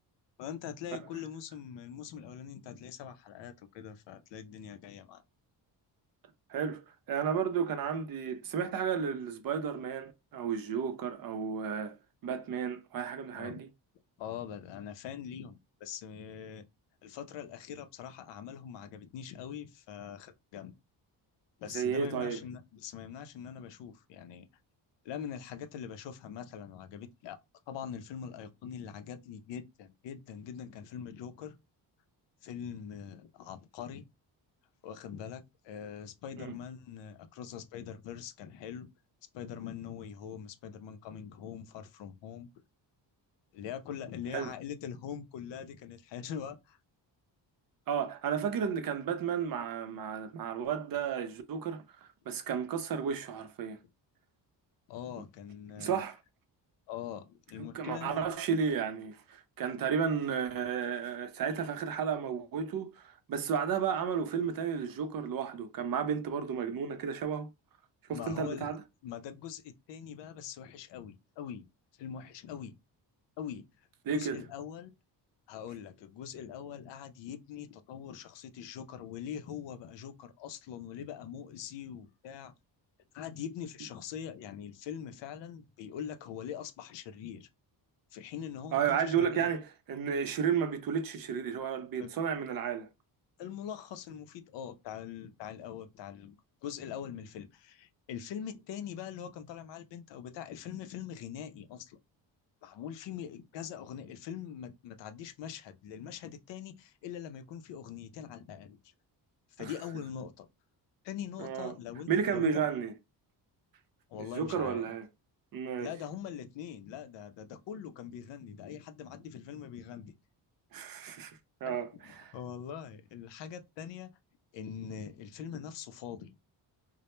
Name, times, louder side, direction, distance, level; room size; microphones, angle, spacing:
voice 1, 0.4-5.2 13.3-13.6 14.2-16.6 17.0-20.7 21.6-24.5 25.0-27.4 27.7-31.6 32.4-34.1 34.8-38.9 39.3-42.5 43.5-46.8 54.9-56.0 56.9-58.3 68.1-68.7 69.0-71.7 72.0-72.7 73.4-73.7 74.1-74.9 75.5-82.5 83.1-87.5 88.1-89.5 92.0-92.1 93.4-102.0 102.6-108.8 109.6-110.5 111.0-112.7 114.1-114.8 115.8-120.1 121.6-121.8 122.0-124.1 124.5-126.4, left 8 dB, 75° left, 0.5 m, -43 dB
voice 2, 6.5-12.0 12.2-13.7 21.7-22.4 36.4-36.5 44.3-44.5 47.9-53.8 55.8-56.2 57.6-67.5 68.1-68.8 74.1-74.4 88.7-92.9 109.6-109.7 111.4-111.7 112.1-112.9 114.3-115.1 115.5-115.9 120.7-122.3, right 7 dB, 50° right, 0.5 m, -33 dB
2.1 x 2.1 x 2.9 m
cardioid pair, 110°, 44 cm